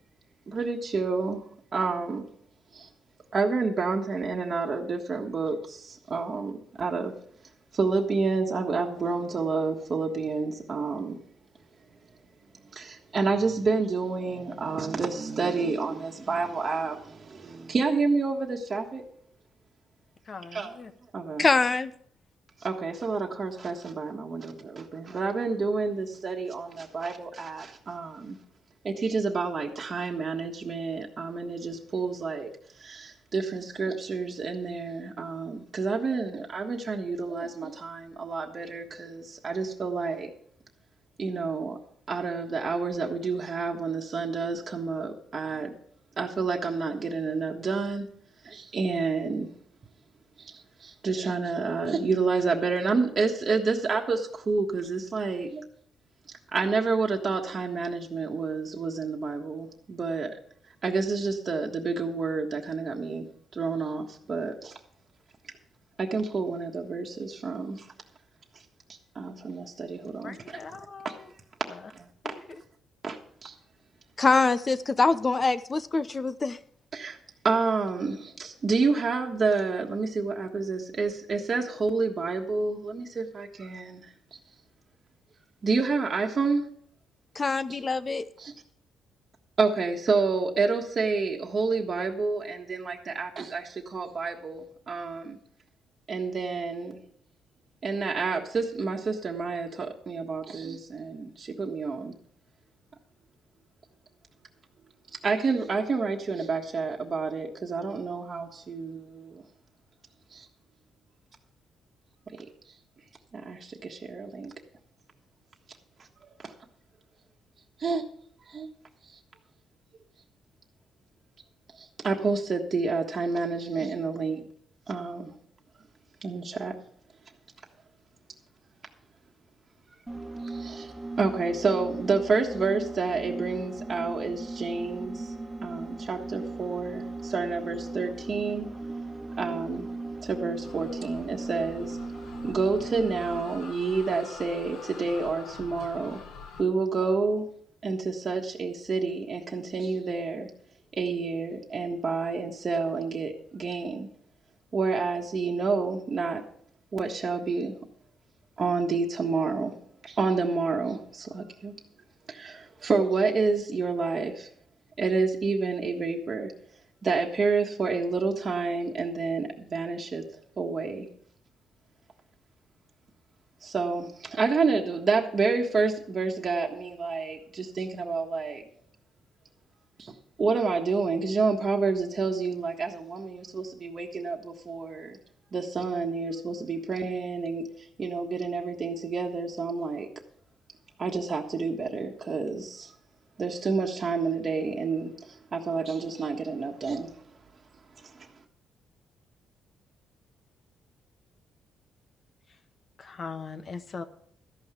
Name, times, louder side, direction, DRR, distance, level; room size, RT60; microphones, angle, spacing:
voice 1, 0.5-1.4 1.7-2.2 2.7-2.9 3.3-7.1 7.7-11.2 12.7-19.0 20.5-20.7 21.1-21.5 22.6-28.4 28.8-32.5 32.8-40.3 41.2-41.8 42.1-45.7 46.2-48.1 48.4-49.5 50.4-55.6 56.5-60.3 60.8-63.3 63.5-64.8 66.0-67.9 69.1-70.4 71.0-71.1 71.9-72.3 73.0-73.5 76.9-77.2 77.4-84.1 85.6-86.7 87.7-87.8 88.4-88.5 89.6-95.4 96.1-97.0 97.8-102.1 105.2-109.4 110.3-110.5 112.3-112.4 113.3-114.5 116.4-116.5 117.8-118.0 118.5-118.7 119.1-119.2 121.8-124.5 124.9-125.3 126.2-126.7 130.4-130.9 131.2-135.3 135.6-138.7 139.4-139.9 140.2-142.0 142.4-146.2 146.6-147.4 147.8-150.5 150.9-154.1 154.7-156.4 156.9-157.8 158.6-159.7 160.0-161.7 162.3-164.5 165.0-166.5 167.0-170.2 170.6-171.1 173.6-178.6 180.0-185.2 185.5-190.1 191.0-192.9 193.4-197.2 198.0-198.3, right 4 dB, 40° right, 0 dB, 1.5 m, -29 dB
voice 2, 20.2-20.9 70.2-71.3 71.7-71.9 72.2-72.6 202.5-202.6 203.0-204.0, left 4 dB, 45° left, 9 dB, 1.2 m, -41 dB
voice 3, 21.4-21.9 74.2-76.6 87.4-88.3, left 3 dB, 30° left, 14 dB, 0.7 m, -24 dB
sound 1, 130.1-143.6, right 3 dB, 10° right, 1.8 m, -38 dB
sound 2, 140.6-146.6, left 5 dB, 80° left, 1.5 m, -46 dB
13.0 x 5.7 x 8.1 m, 0.62 s
cardioid pair, 90°, 0 cm